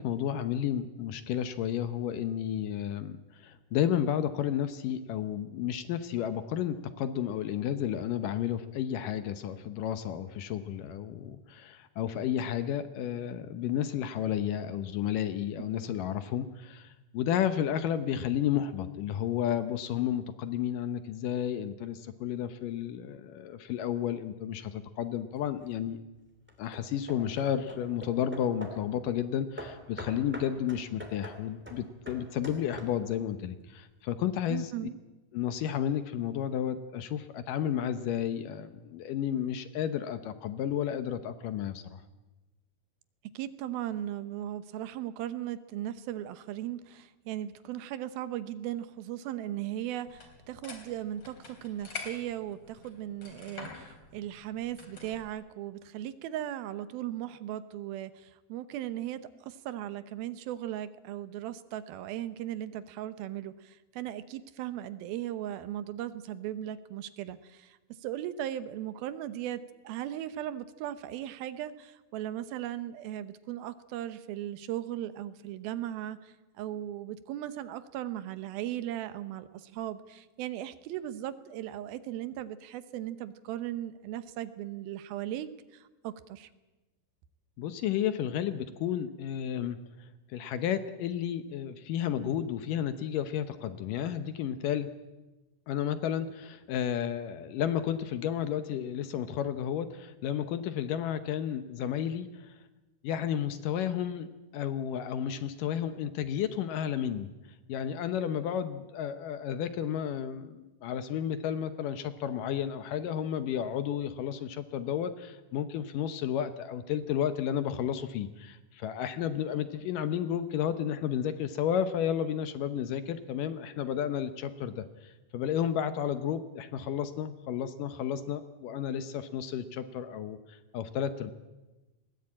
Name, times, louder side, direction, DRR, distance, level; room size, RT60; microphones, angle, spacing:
voice 1, 0.0-16.9 17.1-26.0 26.6-34.7 35.3-42.0 87.6-89.8 90.3-94.9 95.7-102.5 103.0-107.3 107.7-131.3, left 9 dB, 70° left, 10 dB, 2.3 m, -32 dB
Hammer / Wood, 25.4-25.8 26.5-28.9 29.6-33.2, equal, 5° right, 2.4 m, -45 dB
voice 2, 34.5-35.0 43.3-86.5, right 12 dB, 80° right, 13 dB, 2.7 m, -37 dB
sound 1, 50.1-55.3, left 4 dB, 40° left, 4.1 m, -46 dB
20.5 x 18.0 x 8.8 m, 1.1 s
omnidirectional pair, 4.4 m